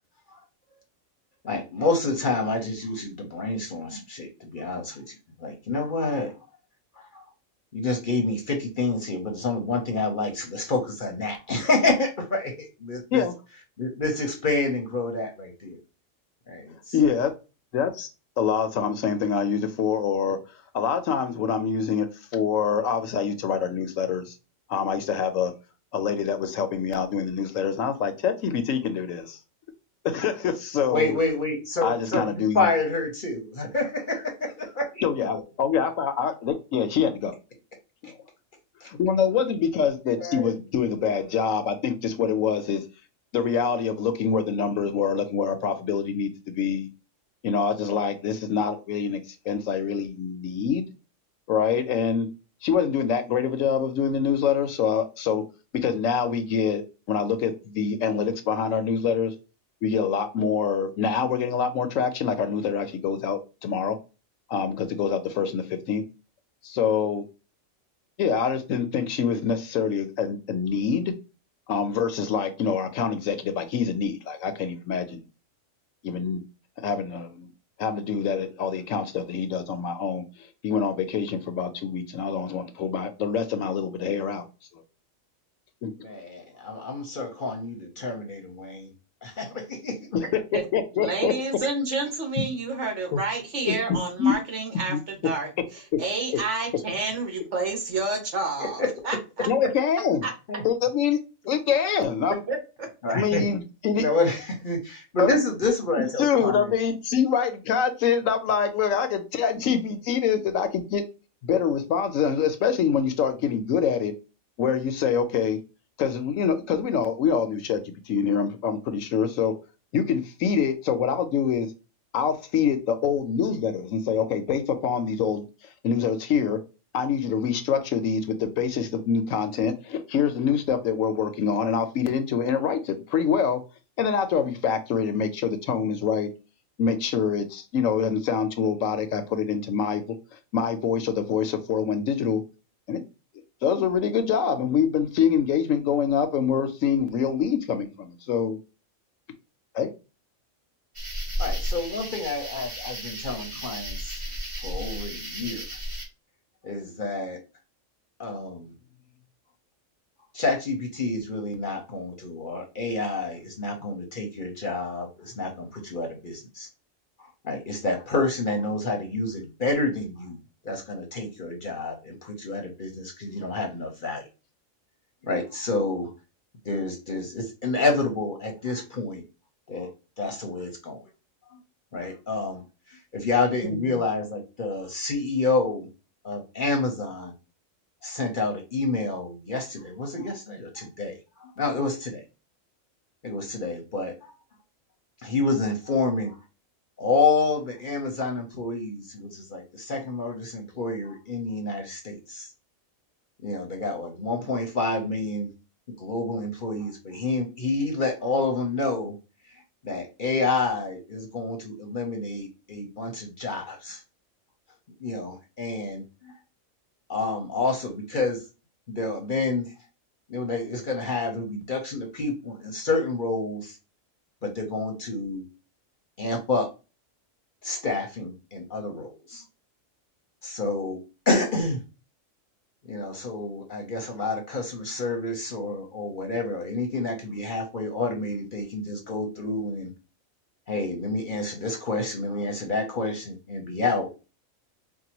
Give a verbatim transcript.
Like most of the time, I just use it to brainstorm some shit. To be honest with you, like you know what, you just gave me fifty things here, but there's only one thing I like, so let's focus on that. Right? Let's, yeah. let's, let's expand and grow that right there. Right? So, yeah, that's a lot of times the same thing I use it for, or a lot of times when I'm using it for, obviously I used to write our newsletters. Um, I used to have a, a lady that was helping me out doing the newsletters, and I was like, ChatGPT can do this. So wait, wait, wait. So I just so kind of do fired her too. So yeah, oh yeah, I, I, I, yeah, she had to go. Well, no, it wasn't because that she was doing a bad job. I think just what it was is the reality of looking where the numbers were, looking where our profitability needed to be. You know, I was just like, this is not really an expense I really need, right? And she wasn't doing that great of a job of doing the newsletter. So, so because now we get, when I look at the analytics behind our newsletters, we get a lot more, now we're getting a lot more traction. Like our newsletter actually goes out tomorrow um, because it goes out the first and the fifteenth. So yeah, I just didn't think she was necessarily a, a need um, versus like, you know, our account executive, like he's a need. Like I can't even imagine even having to, having to do that, all the account stuff that he does on my own. He went on vacation for about two weeks and I was always wanting to pull my, the rest of my little bit of hair out. So. Man, I'm, I'm going to start calling you the Terminator, Wayne. Ladies and gentlemen, you heard it right here on Marketing After Dark. A I can replace your job. No, it can. I mean, it can. I mean, you know what? But this is this is what I tell Dude, I mean, she writing content, and I'm like, look, I can chat G P T this, and I can get better responses, especially when you start getting good at it, where you say, okay. Because you know, because we know we all use ChatGPT in here. I'm I'm pretty sure. So you can feed it. So what I'll do is I'll feed it the old newsletters and say, okay, based upon these old newsletters here, I need you to restructure these with the basics of new content. Here's the new stuff that we're working on, and I'll feed it into it, and it writes it pretty well. And then after I refactor it and make sure the tone is right, make sure it's you know it doesn't sound too robotic, I put it into my my voice or the voice of four oh one Digital, and it does a really good job, and we've been seeing engagement going up, and we're seeing real leads coming from it. So, hey. All right. So one thing I, I I've been telling clients for over a year is that um, ChatGPT is really not going to, or A I is not going to take your job. It's not going to put you out of business. Right? It's that person that knows how to use it better than you that's going to take your job and put you out of business because you don't have enough value, right? So there's there's it's inevitable at this point that that's the way it's going, right? Um, if y'all didn't realize, like the C E O of Amazon sent out an email yesterday. Was it yesterday or today? No, it was today. It was today, but he was informing all the Amazon employees, which is like the second largest employer in the United States. You know, they got like one point five million global employees, but he he let all of them know that A I is going to eliminate a bunch of jobs. You know, and um, also because they'll then you know, they, it's going to have a reduction of people in certain roles, but they're going to amp up staffing in other roles. So, you know, so I guess a lot of customer service or, or whatever, or anything that can be halfway automated, they can just go through and, hey, let me answer this question, let me answer that question and be out.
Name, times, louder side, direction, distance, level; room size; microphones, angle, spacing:
voice 1, 1.4-6.3 7.0-7.2 7.7-13.3 13.8-15.8 16.5-17.2 30.9-35.0 38.8-38.9 40.2-40.5 86.0-88.9 89.2-90.1 98.6-98.9 100.5-100.6 103.0-103.4 103.9-106.7 151.4-154.2 154.6-155.6 156.6-157.4 158.2-158.7 160.3-166.7 167.2-170.4 170.6-174.3 175.2-176.1 176.6-179.2 179.7-179.9 180.2-181.1 181.5-181.6 181.9-182.6 182.9-185.9 186.2-187.3 188.0-192.2 193.2-194.3 195.2-196.4 197.0-202.5 203.4-205.5 206.0-209.1 209.8-214.0 215.0-216.3 217.1-218.4 218.9-219.7 220.3-223.8 224.4-225.5 226.2-226.7 227.6-229.4 230.4-231.8 232.8-239.9 240.7-244.1, left 3 dB, 45° left, 0.8 m, -28 dB
voice 2, 16.9-17.3 17.7-18.1 18.4-20.4 20.7-24.4 24.7-25.5 25.9-29.4 30.0-31.1 31.8-32.7 35.0-37.4 38.0-38.1 38.9-42.8 43.3-46.9 47.4-50.9 51.5-52.3 52.6-55.4 55.7-59.3 59.8-64.0 64.5-66.0 66.6-67.2 68.2-71.1 71.7-75.2 76.0-76.4 76.8-77.5 77.8-84.4 84.7-84.8 85.8-85.9 90.1-91.3 92.4-92.5 93.1-93.2 93.7-94.3 94.9-95.0 95.9-96.0 99.5-100.3 100.6-101.2 101.4-102.4 103.1-104.1 105.2-105.3 106.2-111.0 111.4-114.1 114.6-115.6 116.0-119.5 119.9-121.7 122.1-125.5 125.8-126.6 126.9-133.6 134.0-136.3 136.8-140.2 140.5-142.4 142.9-143.0 143.6-148.6 149.7-149.9, left 7 dB, 80° left, 1.0 m, -25 dB
voice 3, 90.2-90.6 91.0-99.5 100.2-100.3 102.5-102.9 183.6-184.0, right 3 dB, 60° right, 1.5 m, -30 dB
sound 1, 150.9-156.0, equal, 25° right, 1.1 m, -33 dB
4.6 x 2.2 x 2.8 m
omnidirectional pair, 1.4 m